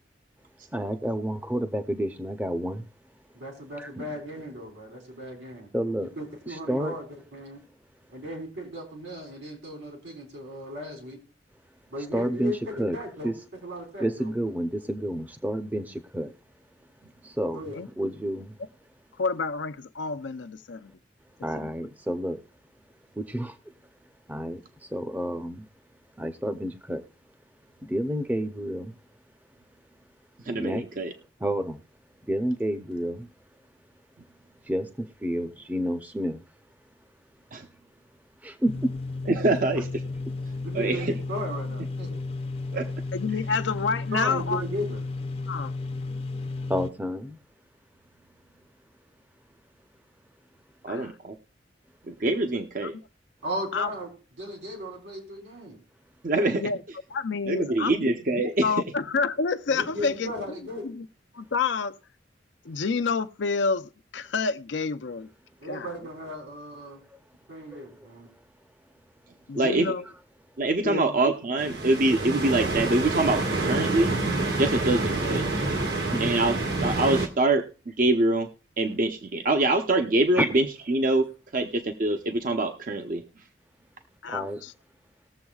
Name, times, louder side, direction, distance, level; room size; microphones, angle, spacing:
voice 1, 0.7-2.8 3.8-4.0 5.7-6.1 6.5-6.9 12.1-12.5 12.8-13.0 13.2-13.3 14.0-16.3 17.2-17.6 18.0-18.6 21.4-22.4 23.2-23.6 24.3-25.6 26.2-27.0 27.8-28.9 30.5-30.8 31.4-31.8 32.3-33.3 34.6-36.4 38.4-38.9 46.7-47.4 67.1-67.2 67.7-68.1 76.1-76.4 80.4-80.5 84.3-84.6, right 1 dB, 10° right, 0.6 m, -30 dB
voice 2, 3.3-5.7 6.2-7.6 8.1-11.2 11.9-13.3 13.6-14.3 17.5-17.7 40.6-42.2 44.1-45.0 53.4-54.1 54.4-55.8 59.7-60.9 65.6-67.0 67.5-68.3, equal, 85° right, 3.7 m, -36 dB
voice 3, 19.2-20.9 21.6-21.7 43.1-44.6 45.5-45.7 50.9-51.1 52.8-52.9 53.7-53.9 56.6-56.8 57.1-58.1 58.6-60.3 60.8-61.0 61.3-62.0 62.6-65.3 65.6-65.9 69.5-70.0 70.8-71.2 84.2-84.7, left 4 dB, 85° left, 0.6 m, -29 dB
voice 4, 30.5-31.1 37.5-37.7 39.3-40.0 40.7-41.1 42.7-42.9 50.8-51.3 52.1-52.9 56.2-56.6 57.4-58.7 69.5-69.9 70.6-74.1 74.6-75.4 76.2-78.5 78.8-81.3 81.5-83.2, right 2 dB, 50° right, 0.8 m, -24 dB
sound 1, 38.7-46.9, left 3 dB, 35° left, 0.6 m, -33 dB
sound 2, 71.6-77.3, right 2 dB, 65° right, 1.4 m, -27 dB
20.0 x 7.1 x 2.4 m
head